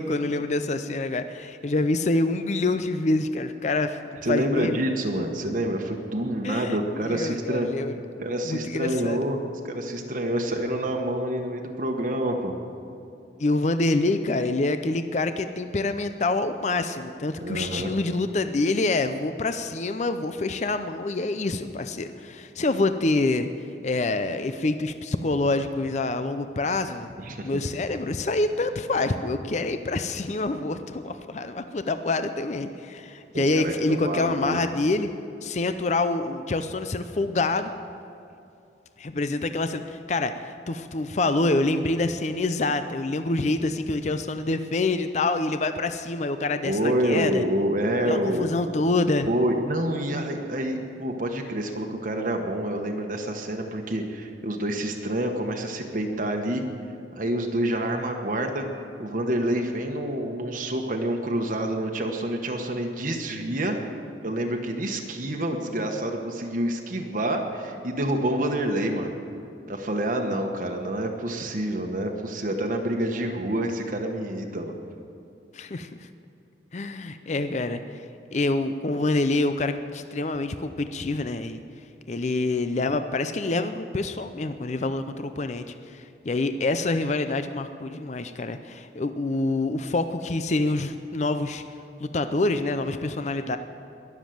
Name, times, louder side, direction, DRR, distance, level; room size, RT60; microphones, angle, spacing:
voice 1, 0.0-4.8 6.4-7.9 8.4-9.2 13.4-23.5 23.8-27.1 27.4-35.1 35.4-37.7 39.0-47.4 48.1-49.3 75.5-76.1 76.7-78.0 78.3-81.6 82.1-91.6 92.0-93.6, left 2 dB, 40° left, 9 dB, 0.5 m, -26 dB
voice 2, 4.2-7.7 8.2-12.5 17.4-17.9 27.2-27.6 33.3-34.6 46.6-48.5 49.2-56.7 57.1-58.7 59.0-63.8 64.2-69.1 69.7-74.7, right 1 dB, 50° right, 2 dB, 1.2 m, -27 dB
21.5 x 7.3 x 7.8 m, 2.6 s
head